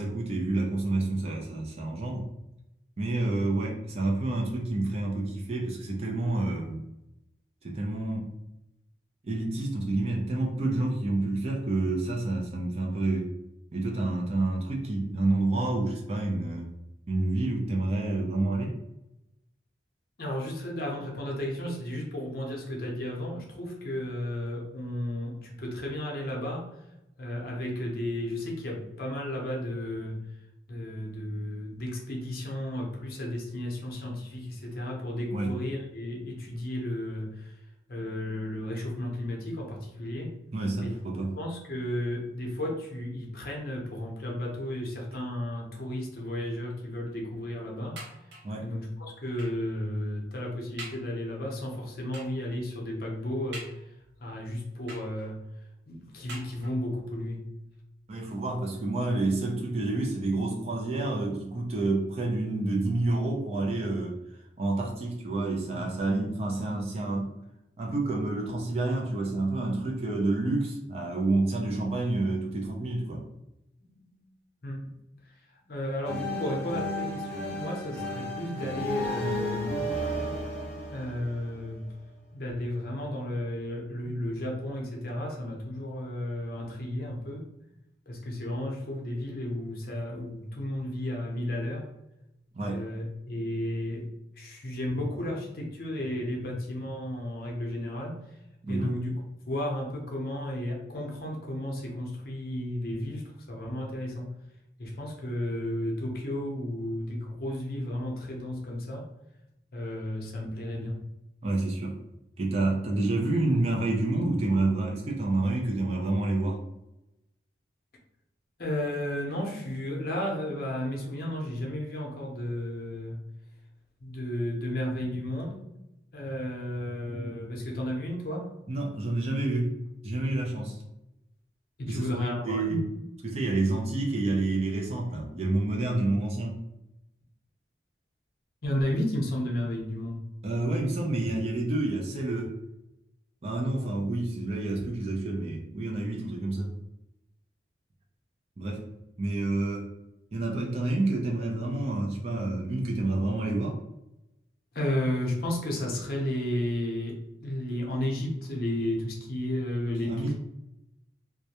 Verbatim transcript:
ça coûte et vu la consommation que ça, ça, ça engendre. Mais euh, ouais, c'est un peu un truc qui me ferait un peu kiffer parce que c'est tellement, euh, c'est tellement élitiste, entre guillemets, il y a tellement peu de gens qui ont pu le faire que ça, ça, ça me fait un peu rêver. Et toi, t'as un, t'as un truc qui, un endroit ou je sais pas, une, une ville où t'aimerais vraiment aller? Alors, juste avant de répondre à ta question, c'était juste pour rebondir ce que tu as dit avant. Je trouve que euh, on, tu peux très bien aller là-bas euh, avec des. Je sais qu'il y a pas mal là-bas de, de, de- d'expéditions euh, plus à destination scientifique, et cetera, pour Ouais, découvrir et étudier le, euh, le réchauffement climatique en particulier. ouais, ça, Et du pourquoi coup, je pas. pense que des fois, tu, ils prennent pour remplir le bateau et certains touristes, voyageurs qui veulent découvrir là-bas. Et Ouais, donc, je pense que tu as la possibilité d'aller là-bas sans forcément, oui, aller sur des paquebots euh, à- juste pour, euh, qui, qui vont beaucoup polluer. ouais, il faut voir parce que moi, les seuls trucs que j'ai vus, c'est des grosses croisières euh, qui coûtent euh, près d'une, de dix mille euros pour aller euh, en Antarctique, tu vois. Et ça, ça, ali- enfin, c'est un, c'est un, un peu comme le Transsibérien, tu vois. C'est un peu un truc euh, de luxe euh, où on te sert du champagne euh, toutes les trente minutes, quoi. Hmm. Euh, alors, du coup, pour répondre à ta question, moi, ça serait plus d'aller euh, euh, d'aller vraiment dans le, le- le Japon, et cetera. Ça m'a toujours euh, intrigué un peu. Parce que c'est vraiment, je trouve, des villes où, ça, où tout le monde vit à mille à l'heure. Ouais, Euh, et je suis- j'aime beaucoup l'architecture et les bâtiments en règle générale. Et donc, mhm. du coup, voir un peu comment et comprendre comment c'est construit les villes, je trouve ça vraiment intéressant. Et je pense que Tokyo ou des grosses villes vraiment très denses comme ça, euh, ça me plairait bien. Ouais, c'est sûr. Et t'as, t'as déjà vu une merveille du monde ou t'aimerais, vra- est-ce que t'en aurais une que t'aimerais vraiment aller voir? Euh, non, je suis là, euh, à mes souvenirs, non, j'ai jamais vu encore de, de, de merveilles du monde. Euh, parce que t'en as vu une, toi? Non, j'en ai jamais vu. J'ai jamais eu la chance. Et Et tu ce voudrais serait en voir une? des... Parce que tu sais, il y a les antiques et il y a les, les récentes, là. Il y a le monde moderne et le monde ancien. Il y en a huit, il me semble, de merveilles du monde. Euh, ouais, il me semble, mais il y a, il y a les deux. Il y a celle... euh, Bah non, enfin oui, c'est- là, il reste plus que les actuels, mais oui, il y en a huit, un truc comme ça. Bref. Mais euh, il y en a pas... T'en as une que t'aimerais vraiment, euh, je sais pas, euh, une que t'aimerais vraiment aller voir? Euh, je pense que ça serait les, les en Égypte, les, tout ce qui est euh, les Pyramide? pyramides.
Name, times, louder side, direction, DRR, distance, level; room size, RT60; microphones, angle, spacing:
voice 1, 0.0-2.3 3.0-6.8 7.6-8.3 9.2-13.3 13.7-16.7 17.1-18.7 35.3-35.5 40.5-41.4 48.4-48.7 58.1-64.2 64.6-67.3 67.8-73.2 92.5-92.8 98.6-98.9 111.4-112.0 112.4-116.6 128.7-129.7 130.0-130.8 131.9-132.8 133.2-136.6 140.4-142.5 143.4-146.7 148.6-148.8 149.2-149.9 150.3-153.8 160.0-160.3, right 2 dB, 35° right, 0 dB, 0.4 m, -28 dB
voice 2, 20.2-26.7 27.2-30.2 30.7-37.3 37.9-40.3 40.8-40.9 41.4-48.0 48.6-53.6 54.2-55.4 55.9-57.4 65.7-65.9 73.8-74.2 74.6-74.8 75.7-79.8 80.9-81.8 82.3-87.5 88.1-91.8 92.6-94.0 94.4-98.2 98.7-99.1 99.4-104.3 104.8-109.0 109.7-110.9 118.6-123.2 124.0-125.6 126.1-128.5 131.8-132.8 138.6-140.2 154.7-157.1 157.4-160.3, left 1 dB, 50° left, -1 dB, 0.6 m, -33 dB
sound 1, 48.0-48.6 49.4-49.7 50.2-50.3 50.8-51.2 52.1-52.5 53.5-54.2 54.9-55.5 56.3-57.0 57.8-57.9 58.2-58.3, right 1 dB, 75° right, 0.8 m, -45 dB
sound 2, 76.0-81.8, equal, 5° left, 0.6 m, -33 dB
2.3 x 2.1 x 2.8 m, 0.89 s
head